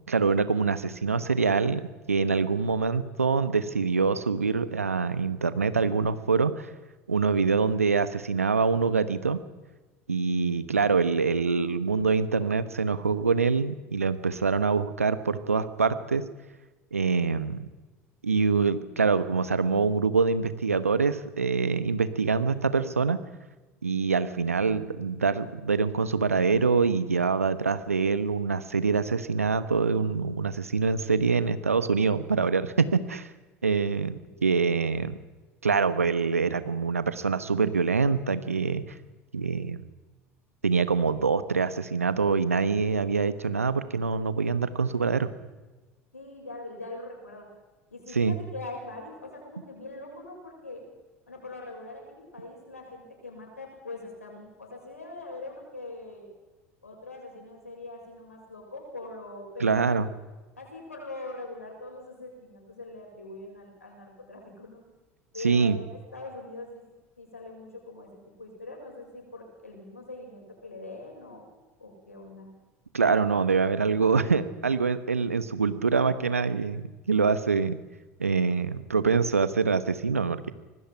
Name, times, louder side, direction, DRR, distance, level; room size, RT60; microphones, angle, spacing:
voice 1, 0.1-1.8 2.1-6.7 7.1-9.4 10.1-16.2 16.9-17.7 18.2-23.2 23.8-33.3 33.6-35.2 35.6-38.8 39.3-39.8 40.6-45.3 48.1-48.3 59.6-60.1 65.4-65.8 72.9-77.8 78.2-80.5, right 5 dB, 85° right, 14 dB, 1.2 m, -25 dB
voice 2, 46.1-47.5 47.9-50.8 51.3-56.3 56.8-60.0 60.6-64.8 65.3-66.9 67.2-71.5 71.8-72.5, left 2 dB, 85° left, 1 dB, 6.7 m, -42 dB
25.0 x 20.0 x 5.9 m, 1.2 s
figure-of-eight pair, 70°, 7 cm